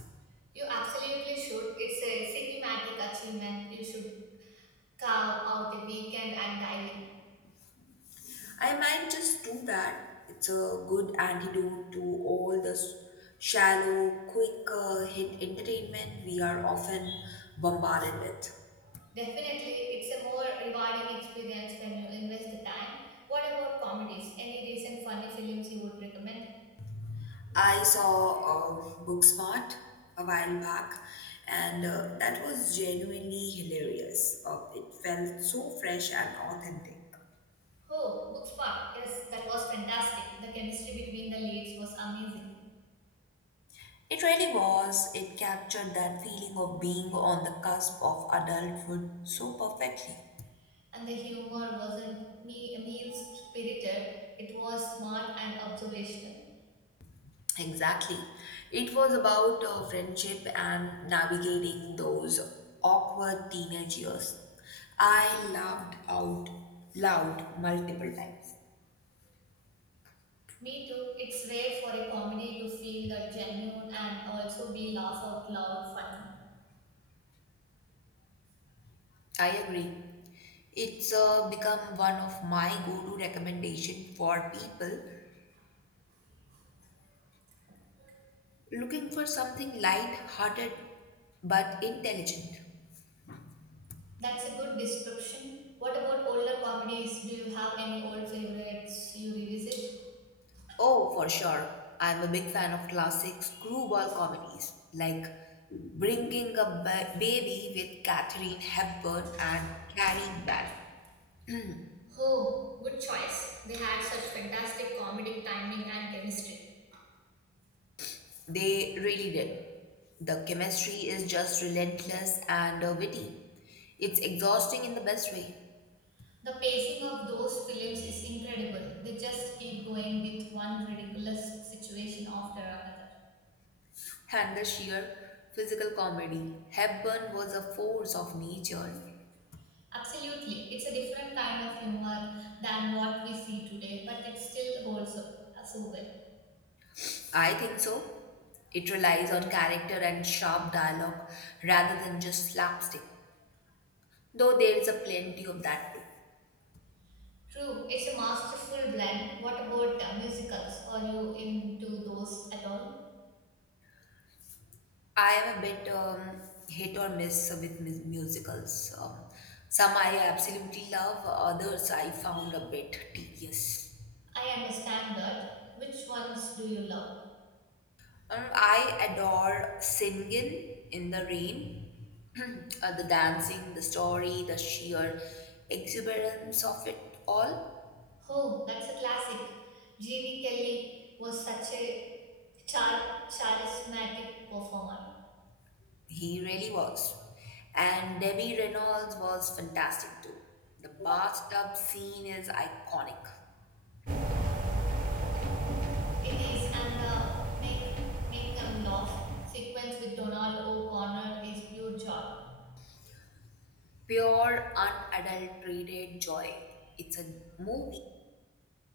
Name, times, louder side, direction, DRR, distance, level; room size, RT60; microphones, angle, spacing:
voice 1, 0.5-4.1 4.4-4.7 5.0-7.0 18.8-26.4 37.9-42.5 50.9-54.0 54.4-56.4 70.6-76.3 88.0-88.2 94.2-95.5 95.8-99.9 100.5-100.8 110.0-110.1 110.5-110.6 112.1-112.5 112.8-116.6 116.9-117.0 126.4-132.9 139.9-145.2 145.5-146.0 157.5-162.9 174.3-175.4 175.8-177.0 188.2-189.4 189.7-190.8 191.2-192.0 192.7-195.0 206.2-207.8 208.3-209.2 209.5-212.6, right 1 dB, 65° right, -3 dB, 3.9 m, -36 dB
voice 2, 8.2-10.0 10.3-12.9 13.2-18.5 26.8-29.8 30.2-37.0 43.7-50.2 57.5-62.5 62.8-64.3 64.6-66.5 66.9-68.3 79.3-80.0 80.4-85.1 88.7-90.9 91.4-92.8 93.3-94.0 100.8-101.7 102.0-105.3 105.7-110.7 111.5-111.9 118.0-118.2 118.5-119.6 120.2-123.4 123.7-125.5 134.0-139.1 147.0-148.1 148.7-153.1 154.3-156.0 165.2-166.4 166.7-173.9 178.3-181.9 182.3-187.7 196.1-197.1 197.4-200.4 200.8-203.4 212.9-213.2 214.1-216.6 217.0-218.0, left 4 dB, 60° left, 7 dB, 0.7 m, -31 dB
sound 1, 204.1-209.5, right 1 dB, 50° right, 1.1 m, -33 dB
19.5 x 10.5 x 2.3 m, 1.3 s
head